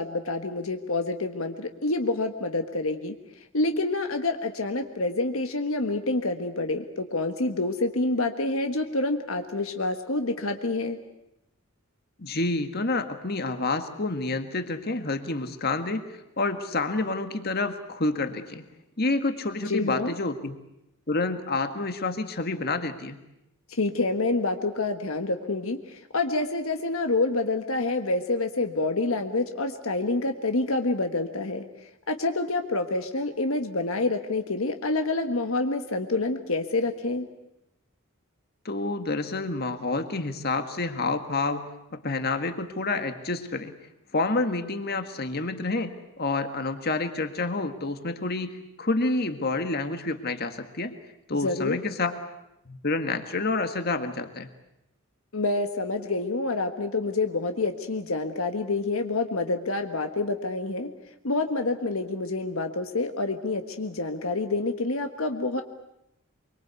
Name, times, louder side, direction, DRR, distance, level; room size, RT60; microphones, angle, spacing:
voice 1, 0.0-3.2 3.5-11.0 19.7-20.1 23.8-37.3 51.3-51.8 55.3-60.9 61.2-65.6, left 2 dB, 70° left, 6 dB, 1.5 m, -27 dB
voice 2, 12.2-18.7 19.0-20.6 21.1-23.2 38.7-41.6 41.9-43.8 44.1-50.9 51.3-52.2 52.7-54.5, left 3 dB, 45° left, 8 dB, 1.7 m, -28 dB
24.5 x 24.0 x 8.2 m, 0.86 s
head